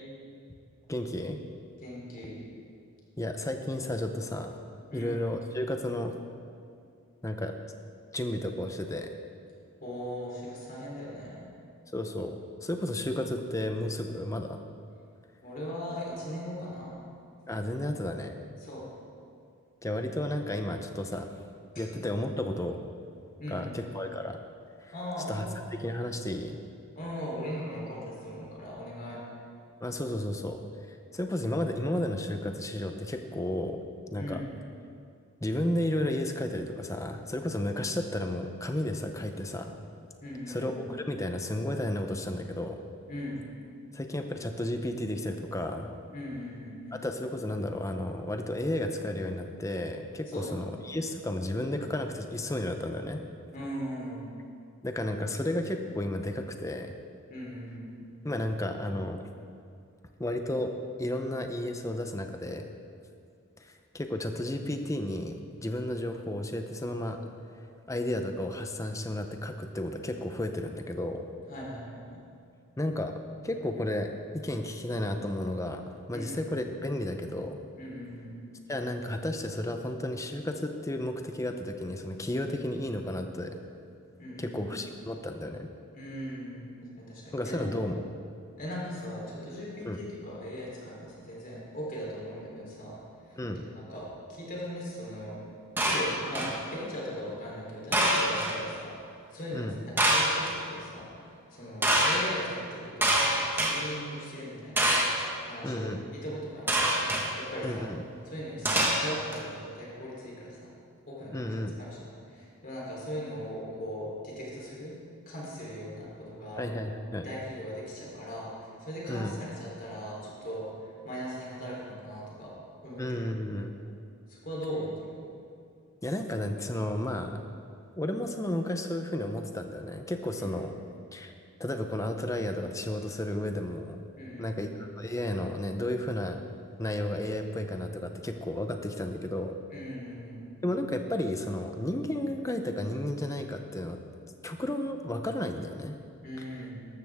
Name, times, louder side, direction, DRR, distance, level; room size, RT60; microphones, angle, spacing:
voice 1, 0.9-1.4 3.2-4.6 4.9-6.1 7.2-7.5 8.1-9.1 11.9-14.6 17.5-18.4 19.8-21.3 21.8-22.8 23.5-24.4 24.8-24.9 25.3-25.5 25.8-26.6 29.8-30.6 30.9-33.8 34.1-34.4 35.4-39.8 40.5-42.8 43.9-45.9 47.0-53.2 54.8-56.9 58.2-59.2 60.2-60.7 61.0-62.7 63.6-65.3 65.6-67.2 67.9-71.2 72.8-73.1 73.4-75.8 76.1-77.6 78.7-83.6 84.4-85.7 87.3-88.1 89.8-90.0 93.4-93.6 99.5-99.8 105.6-106.0 107.6-108.0 111.3-111.7 116.6-117.3 119.1-119.4 123.0-123.8 126.0-127.4 128.0-130.7 131.1-131.3 131.6-134.0 134.4-136.4 136.8-139.5 140.6-144.0 144.4-146.0 146.4-146.5, left 1 dB, 15° left, 6 dB, 0.7 m, -33 dB
voice 2, 1.8-2.4 4.9-5.2 9.8-11.4 15.4-17.0 18.6-18.8 21.7-21.8 23.4-23.7 24.9-25.6 26.9-29.2 34.2-34.4 40.2-40.8 43.1-43.4 46.1-47.0 50.3-50.6 53.5-54.3 57.3-58.0 71.5-72.2 76.1-76.3 77.8-78.3 84.2-84.6 85.9-86.7 87.0-87.7 88.6-93.0 93.3-93.4 93.7-95.4 95.8-98.9 99.3-99.7 100.0-101.1 101.5-105.9 106.2-107.1 107.4-107.8 108.2-110.7 111.1-111.4 111.8-114.9 115.2-116.6 117.2-122.5 122.8-123.2 124.3-125.2 130.4-130.5 134.2-134.6 139.7-140.4 146.2-146.8, equal, 40° left, -4 dB, 3.4 m, -39 dB
sound 1, 95.8-96.6 97.9-98.5 100.0-100.5 101.8-102.2 103.0-103.7 104.8-105.2 106.7-107.2 108.6-109.4, right 1 dB, 10° right, 1.4 m, -25 dB
13.5 x 13.0 x 3.6 m, 2.4 s
head